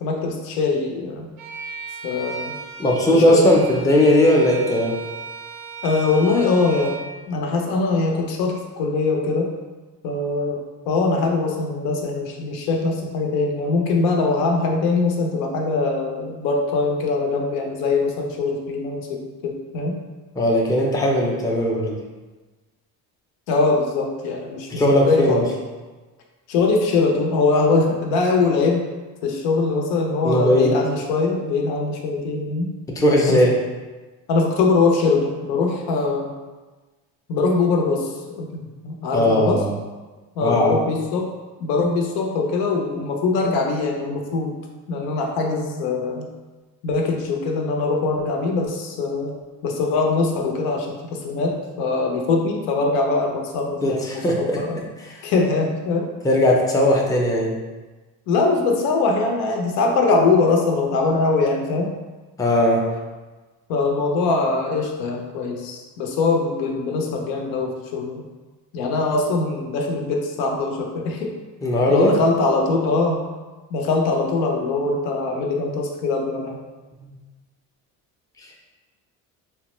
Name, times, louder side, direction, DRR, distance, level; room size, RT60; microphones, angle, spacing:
voice 1, 0.0-1.3 2.0-2.6 3.1-3.4 5.8-6.9 7.3-9.5 10.0-10.6 10.9-20.0 23.5-25.4 26.5-28.9 29.2-32.7 33.3-33.5 34.3-36.3 37.3-38.1 38.4-39.6 40.4-41.3 41.6-44.5 44.9-46.3 46.8-49.3 49.6-54.8 55.2-56.1 58.3-61.9 63.7-68.2 68.7-71.3 71.9-73.2 73.7-76.6, left 3 dB, 90° left, 1 dB, 0.6 m, -22 dB
Bowed string instrument, 1.4-7.1, right 4 dB, 90° right, 0.6 m, -36 dB
voice 2, 2.8-5.0 20.4-22.0 24.7-25.4 30.2-30.7 33.0-33.5 39.1-39.7 40.4-40.8 53.8-54.6 55.0-55.2 56.2-57.5 62.4-62.9 71.6-72.2 76.9-77.1 78.4-78.5, left 1 dB, 10° left, -2 dB, 0.5 m, -18 dB
3.5 x 2.1 x 2.9 m, 1.2 s
cardioid pair, 110°, 35 cm